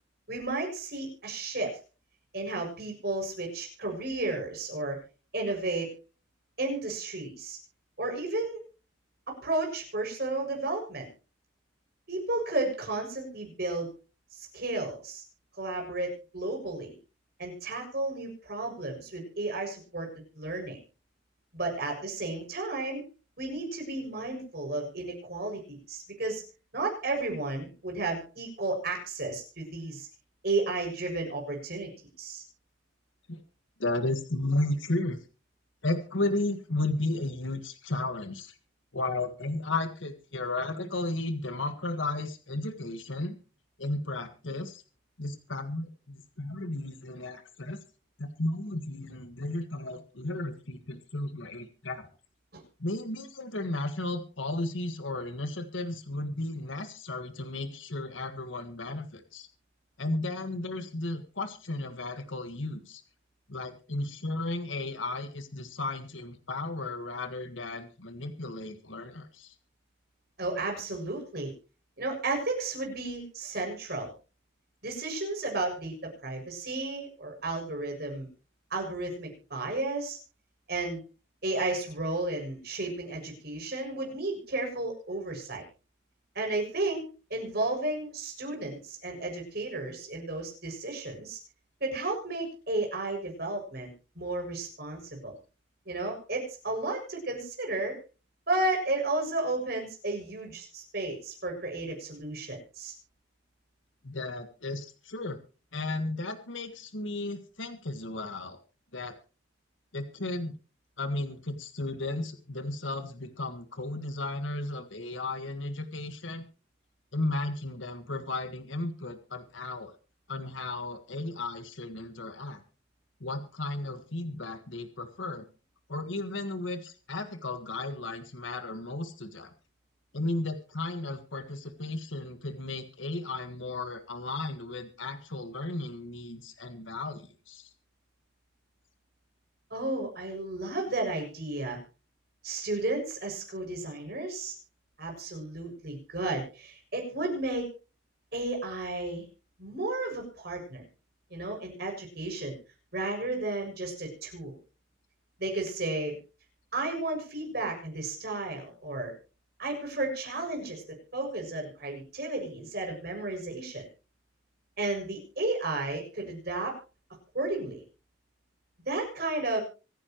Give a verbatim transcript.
We might see a shift in how people switch careers or innovate industries or even approach personal development. People could constantly build skills, collaborate globally, and tackle new problems with A I supported learning. But at the same time, we need to be mindful of inequalities because not everyone would have equal access to these A I driven opportunities. That is very true. Equity would be a huge challenge. While A I could theoretically democratize education, in practice, dispar- disparities in access, technology, and digital literacy could still create gaps. Maybe international policies or initiatives would be necessary to make sure everyone benefits. And then there's the question of ethical use, like ensuring A I is designed to empower rather than manipulate learners. Oh, absolutely. You know, ethics would be central. Decisions about data privacy or algorithm algorithmic bias and A I's role in shaping education would need careful oversight. And I think involving students and educators in those decisions could help make A I development more responsible. You know, it's a lot to consider, but it also opens a huge space for creative solutions. That is true. And that makes me think as well that it could, I mean, could students themselves become co-designers of A I in education? Imagine them providing input on how, on how A I should interact, what kind of feedback they prefer, or even which ethical guidelines matter most to them. I mean, that kind of participation could make A I more aligned with actual learning needs and values. Oh, I love that idea. Students as co designers? Absolutely good. It would make A I more of a partner, you know, in education rather than just a tool. They could say, I want feedback in this style, or I prefer challenges that focus on creativity instead of memorization. And the A I could adapt accordingly. That kind of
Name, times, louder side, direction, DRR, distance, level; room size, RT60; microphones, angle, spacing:
voice 1, 0.3-1.8 2.3-5.0 5.3-6.0 6.6-7.6 8.0-8.6 9.3-11.1 12.1-13.9 14.3-15.2 15.6-16.9 17.4-20.8 21.5-23.0 23.4-26.4 26.7-30.1 30.4-31.9 32.2-32.4 52.5-52.6 70.4-71.5 72.0-74.1 74.8-78.3 78.7-80.2 80.7-81.0 81.4-85.6 86.3-91.4 91.8-93.9 94.1-95.3 95.8-97.9 98.5-102.9 139.7-141.8 142.4-144.5 145.0-147.7 148.3-149.2 149.6-150.8 151.3-152.5 152.9-154.6 155.4-156.2 156.7-159.1 159.6-160.8 161.1-163.8 164.8-166.8 167.3-167.8 168.8-169.6, right 2 dB, 55° right, 1 dB, 6.8 m, -33 dB
voice 2, 33.8-35.2 35.8-38.5 38.9-43.4 43.8-44.8 45.2-47.8 48.2-52.1 52.8-59.5 60.0-63.0 63.5-69.5 104.0-105.4 105.7-108.6 108.9-109.2 109.9-110.6 111.0-116.5 117.1-119.9 120.3-122.6 123.2-125.5 125.9-129.5 130.1-137.7, left 2 dB, 85° left, 8 dB, 1.6 m, -34 dB
25.5 x 9.8 x 3.1 m, 0.34 s
head